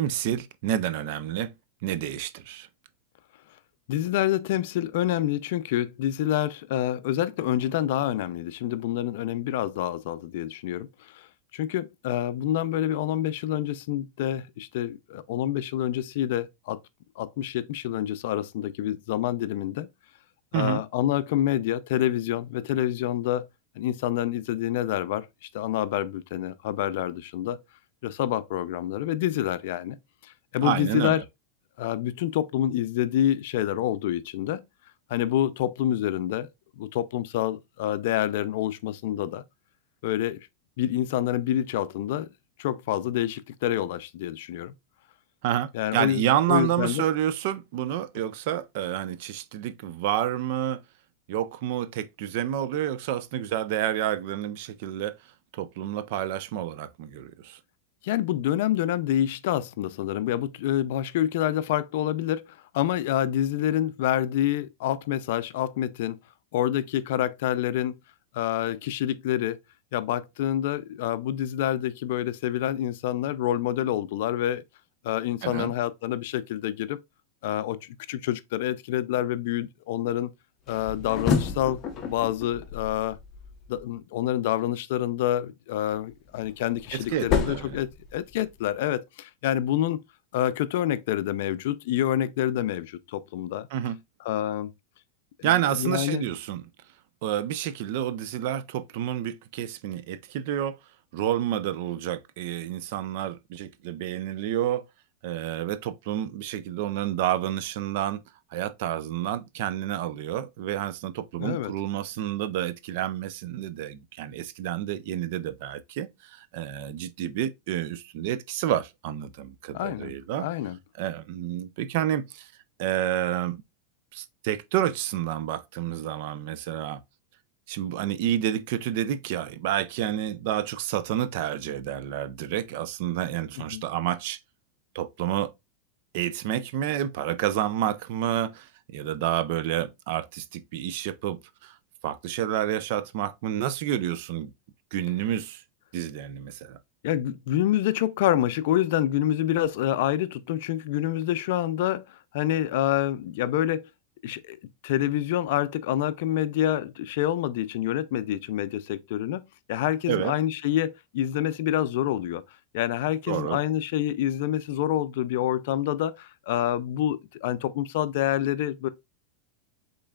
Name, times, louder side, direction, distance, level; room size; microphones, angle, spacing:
voice 1, 0.0-1.5 1.8-2.7 20.5-20.8 30.6-31.2 45.4-50.8 51.3-55.1 55.5-57.6 75.4-75.7 86.9-87.8 93.7-94.0 95.4-96.6 97.2-100.8 101.1-104.8 105.2-108.2 108.5-120.5 121.0-122.5 122.8-123.6 124.1-127.0 127.7-134.4 134.9-135.5 136.1-141.8 142.0-144.5 144.9-145.6 145.9-146.8 160.1-160.3 163.3-163.6, right 11 dB, 55° right, 0.5 m, -29 dB
voice 2, 3.9-10.9 11.1-11.3 11.5-16.8 17.2-19.9 20.5-23.5 23.8-25.3 25.5-27.6 28.0-30.0 30.5-31.2 31.8-34.6 35.1-36.5 36.8-39.4 40.0-40.4 40.8-42.3 42.6-44.7 45.7-46.2 46.5-47.1 58.0-66.2 66.5-68.0 68.3-69.6 69.9-74.6 75.0-77.0 77.4-80.3 80.7-83.2 83.7-90.0 90.3-93.7 94.2-94.7 95.4-95.5 95.8-96.3 111.4-111.7 119.7-120.1 120.4-120.8 133.7-133.8 147.0-153.9 154.2-154.6 154.8-162.4 162.7-168.9, left 12 dB, 65° left, 0.4 m, -27 dB
Fridge Door Open Close, 80.7-83.8 86.0-88.6, left 5 dB, 30° left, 0.8 m, -31 dB
5.4 x 3.8 x 2.3 m
supercardioid pair, 160°, 0 cm